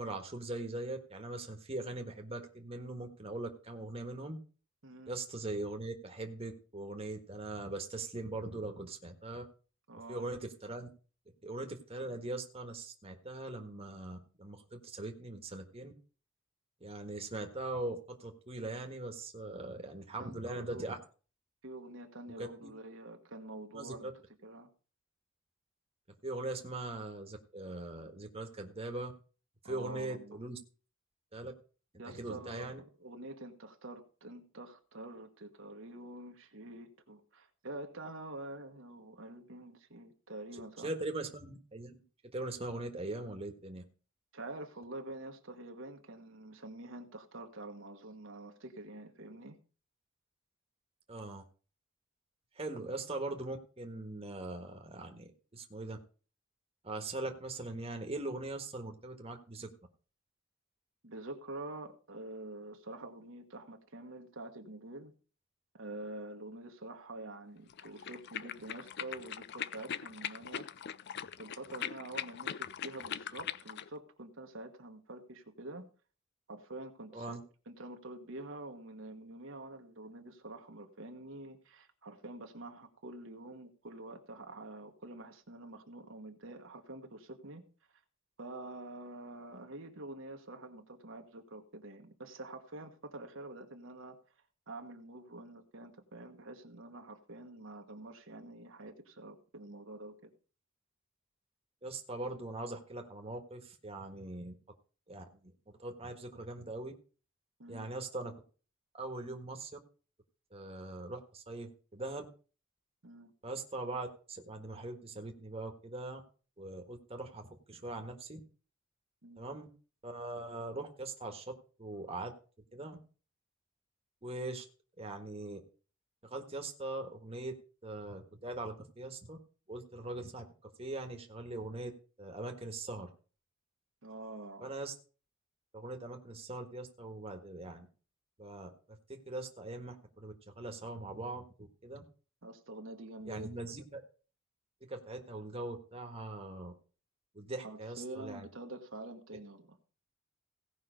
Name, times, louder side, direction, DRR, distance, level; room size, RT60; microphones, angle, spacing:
voice 1, 0.0-4.4 5.1-9.4 10.1-10.9 11.4-15.9 16.8-21.0 22.4-22.5 23.7-24.1 26.2-29.1 29.6-30.6 31.3-31.5 32.2-32.8 40.8-42.0 42.3-43.8 51.1-51.4 52.6-56.0 56.8-59.7 77.1-77.4 101.8-104.5 105.1-105.5 105.8-106.9 107.7-108.4 108.9-109.7 110.5-112.2 113.4-116.2 116.6-118.4 119.4-119.7 120.0-121.4 121.8-122.3 122.7-123.0 124.2-124.6 125.0-125.6 126.2-127.5 127.8-129.4 129.7-131.9 132.2-133.1 134.6-134.9 135.7-137.9 138.4-142.0 143.2-144.0 144.9-146.7 147.3-148.5, right 2 dB, 30° right, 4 dB, 1.5 m, -41 dB
voice 2, 4.8-5.1 9.9-10.3 20.2-20.9 21.6-24.1 24.4-24.7 29.6-30.4 32.0-40.9 44.3-49.6 61.0-65.1 65.7-70.7 71.4-75.8 76.5-77.4 77.7-87.6 88.4-94.2 94.7-100.3 107.6-107.9 113.0-113.3 119.2-119.4 134.0-134.7 142.4-143.5 147.6-149.8, right 2 dB, 65° right, 4 dB, 1.4 m, -47 dB
sound 1, 67.7-73.9, left 9 dB, 50° left, 0.5 m, -41 dB
17.0 x 5.6 x 5.2 m, 0.37 s
head